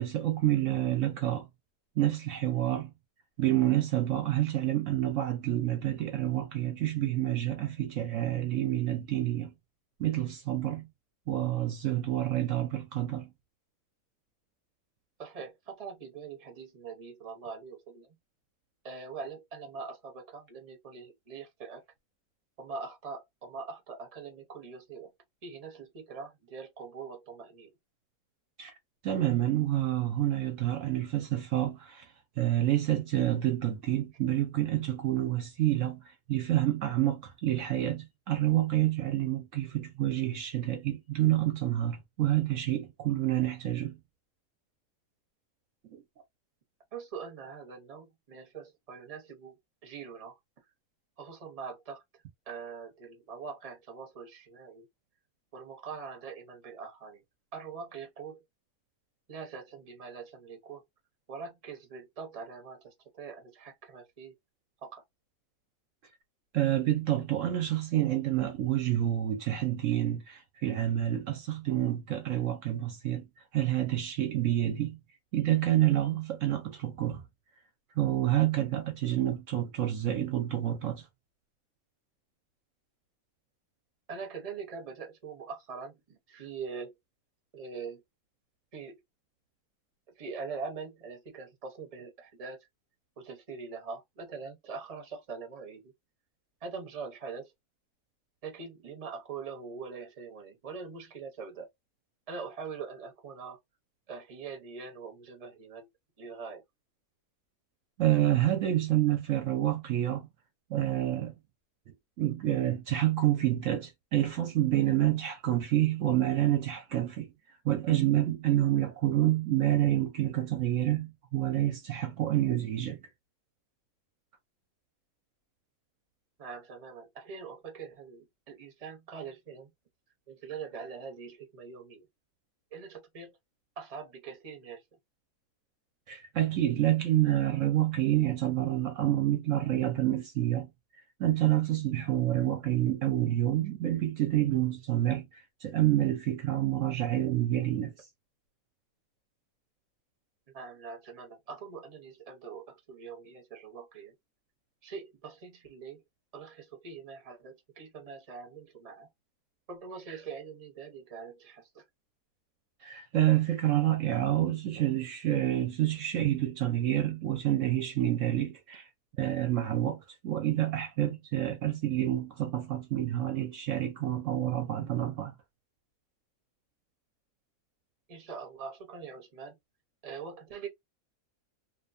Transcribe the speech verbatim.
سأكمل لك نفس الحوار. بالمناسبة، هل تعلم أن بعض المبادئ الرواقية تشبه ما جاء في تعاليمنا الدينية، مثل الصبر والزهد والرضا بالقدر؟ صحيح، خطر في بالي حديث النبي صلى الله عليه وسلم: آه، واعلم أن ما أصابك لم يكن لي- ليخطئك، وما أخطأ وما أخطأك لم يكن ليصيبك. فيه نفس الفكرة ديال القبول والطمأنينة. تماما. وهنا يظهر أن الفلسفة آه، ليست آه، ضد الدين، بل يمكن أن تكون وسيلة لفهم أعمق للحياة. الرواقية تعلمك كيف تواجه الشدائد دون أن تنهار، وهذا شيء كلنا نحتاجه. أحس أن هذا النوع من الفلسفة يناسب جيلنا، خصوصا مع الضغط آه، ديال مواقع التواصل الاجتماعي والمقارنة دائما بالآخرين. الرواق يقول: لا تهتم بما لا تملكه، وركز بالضبط على ما تستطيع أن تتحكم فيه فقط. آه، بالضبط. وأنا شخصيا عندما أواجه تحديا في العمل أستخدم مبدأ رواقي بسيط: هل هذا الشيء بيدي؟ إذا كان لا، فأنا أتركه. وهكذا أتجنب التوتر الزائد والضغوطات. أنا كذلك بدأت مؤخرا في آه، في في على العمل على فكرة الفصل بين الأحداث وتفسيري لها. مثلا، تأخر شخص على موعده، هذا مجرد حدث، لكن لما أقوله هو لا يحترمني، ولا المشكلة تبدأ. أنا أحاول أن أكون آه، حياديا ومتفهما للغاية. آه، هذا يسمى في الرواقية آه، التحكم في الذات، أي الفصل بين ما نتحكم فيه وما لا نتحكم فيه. والأجمل أنهم يقولون: ما لا يمكنك تغييره هو لا يستحق أن يزعجك. نعم، تماما. أحيانا أفكر هل الإنسان قادر فعلا أن يتدرب على هذه الحكمة يوميا، لأن التطبيق أصعب بكثير من الفهم. أكيد، لكن الرواقيين يعتبرون الأمر مثل الرياضة النفسية. أنت لا تصبح رواقي من أول يوم، بل بالتدريب المستمر. تأمل الفكرة، مراجعة يومية للنفس. نعم نعم تماما. أظن أنني سأبدأ أكتب يومياتي الرواقية، شيء بسيط في الليل ألخص فيه ما حدث وكيف ما تعاملت معه. ربما سيساعدني ذلك على التحسن. آه، فكرة رائعة، وستش- ستشاهد التغيير وتندهش من ذلك آه، مع الوقت. وإذا أحببت آه، أرسل لي مقتطفات منها لتشارك ونطور بعضنا البعض. إن شاء الله. شكرا يا عثمان. آه، وكذلك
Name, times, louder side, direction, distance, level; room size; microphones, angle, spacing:
voice 1, 0.0-1.5 2.0-2.9 3.4-9.5 10.0-10.9 11.3-13.3 28.6-28.7 29.0-32.1 32.4-44.0 45.8-46.0 66.5-73.3 73.5-75.0 75.3-77.2 78.0-81.0 108.0-110.3 110.7-111.3 111.9-117.3 117.6-123.0 136.1-140.7 141.2-147.9 162.8-168.9 169.2-175.3, right 13 dB, 65° right, 0.9 m, -28 dB
voice 2, 15.2-18.1 18.8-21.8 22.6-25.1 25.4-27.7 46.9-50.4 51.2-52.0 52.5-54.8 55.5-57.2 57.5-58.4 59.3-60.8 61.3-64.3 64.8-65.0 84.1-87.0 87.5-88.0 88.7-89.0 90.2-92.6 93.2-95.9 96.6-97.5 98.4-101.7 102.3-103.6 104.1-105.9 106.2-106.6 126.4-129.7 130.3-132.1 132.7-133.4 133.8-134.8 150.5-154.1 154.8-156.0 156.3-159.1 159.7-161.8 165.8-165.9 178.1-179.6 180.0-180.7, right 5 dB, 35° right, 0.7 m, -43 dB
2.7 x 2.2 x 2.5 m
omnidirectional pair, 1.5 m